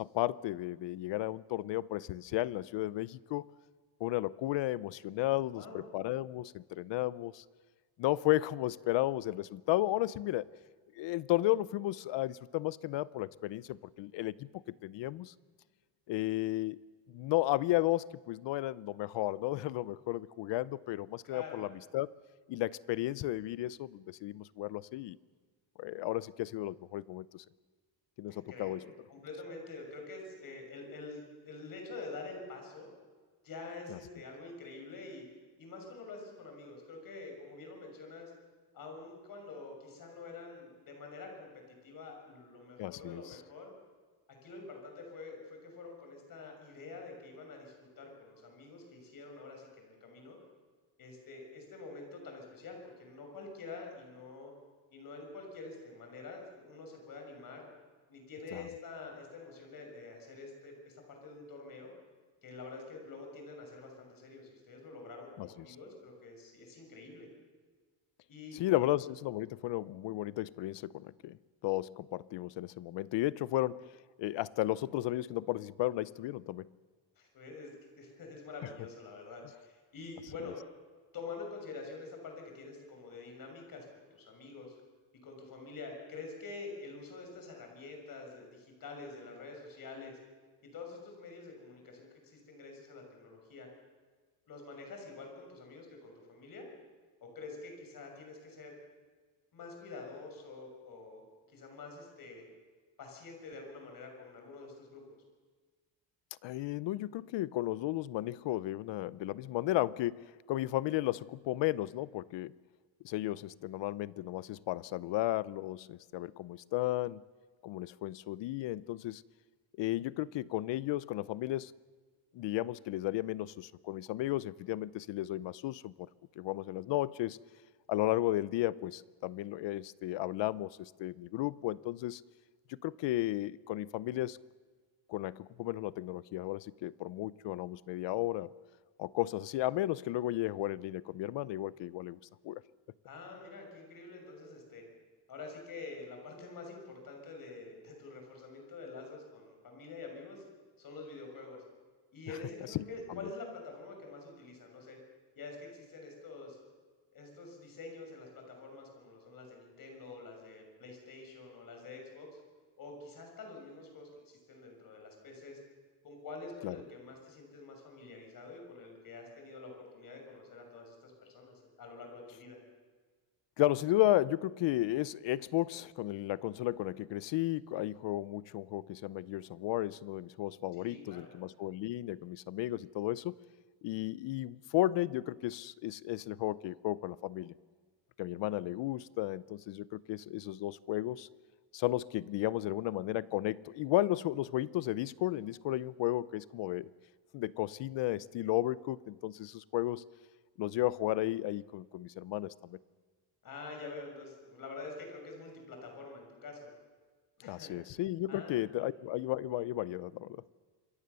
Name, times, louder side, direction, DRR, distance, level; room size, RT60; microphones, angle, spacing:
voice 1, 0.0-3.4 4.0-7.4 8.0-10.5 11.0-15.3 16.1-16.8 17.1-22.1 22.5-25.2 25.8-27.4 28.2-28.8 33.9-34.0 42.8-43.2 58.5-58.7 65.4-65.7 68.5-71.4 71.6-73.9 74.2-76.7 106.4-112.5 113.0-117.2 117.6-119.2 119.8-121.7 122.3-126.1 126.4-127.4 127.9-132.2 132.7-134.4 135.1-138.5 139.0-142.2 142.4-142.6 152.8-153.2 166.6-166.8 173.6-183.3 183.8-187.5 188.2-191.3 191.7-196.9 197.3-200.0 200.6-202.8 207.4-210.4, left 16 dB, 70° left, 20 dB, 0.8 m, -33 dB
voice 2, 5.2-5.8 21.2-21.7 28.3-32.9 33.4-35.3 35.6-38.3 38.7-43.7 44.3-50.4 51.0-54.5 54.9-57.7 58.1-61.9 62.4-67.3 68.3-68.9 77.2-80.6 81.1-84.8 85.2-90.2 90.7-93.7 94.5-96.7 97.2-98.8 99.5-101.2 101.5-102.5 103.0-105.0 143.0-144.8 145.3-150.4 150.8-151.6 152.1-155.0 155.3-156.6 157.1-162.4 162.8-165.6 166.0-172.6 180.8-181.3 203.4-206.7 207.4-207.8 208.3-208.9, left 3 dB, 45° left, 3 dB, 6.5 m, -47 dB
27.0 x 22.0 x 6.9 m, 1.5 s
cardioid pair, 165°, 45 cm